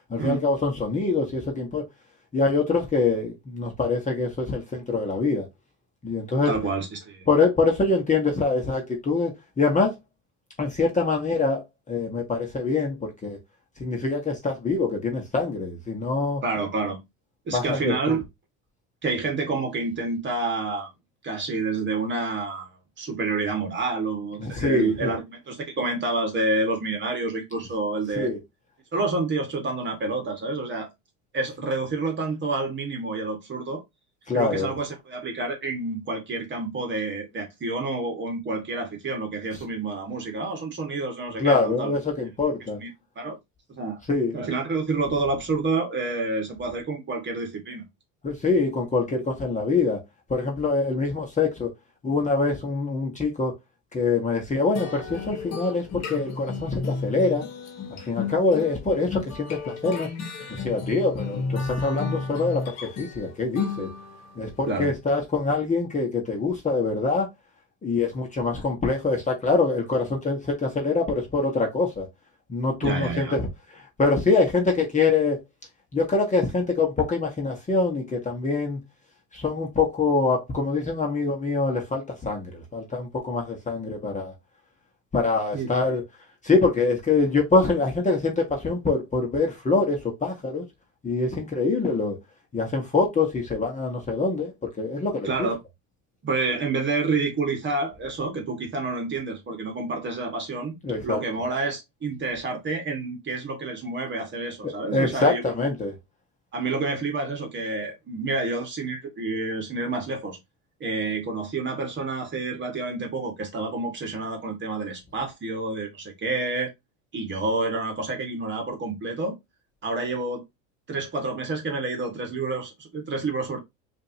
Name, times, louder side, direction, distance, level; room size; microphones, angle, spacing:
voice 1, 0.1-1.8 2.3-5.5 6.0-6.5 7.3-9.3 9.6-10.0 10.6-13.4 13.8-16.4 17.5-18.2 24.4-25.1 28.2-28.4 34.3-34.7 41.4-42.8 44.1-44.4 48.2-50.0 50.3-51.7 52.0-53.6 53.9-57.5 57.9-60.1 60.5-63.9 64.3-67.3 67.8-72.1 72.5-75.4 75.9-78.8 79.3-84.3 85.1-86.0 86.4-90.6 91.0-92.2 92.5-95.5 100.8-101.2 104.6-105.9, left 3 dB, 20° left, 1.3 m, -24 dB
voice 2, 6.4-7.3 16.4-17.0 17.5-18.2 19.0-20.9 21.2-28.3 28.9-30.9 31.3-33.8 34.3-41.9 42.8-42.9 43.1-43.4 43.8-44.0 44.3-47.8 64.7-64.9 72.8-73.3 85.5-85.7 95.2-95.6 96.2-100.7 101.0-105.4 106.5-110.4 110.8-116.7 117.1-119.4 119.8-120.4 120.9-123.6, right 3 dB, 30° right, 1.6 m, -28 dB
sound 1, 54.8-64.4, left 4 dB, 45° left, 1.3 m, -33 dB
5.1 x 2.8 x 2.7 m
supercardioid pair, 110°, 37 cm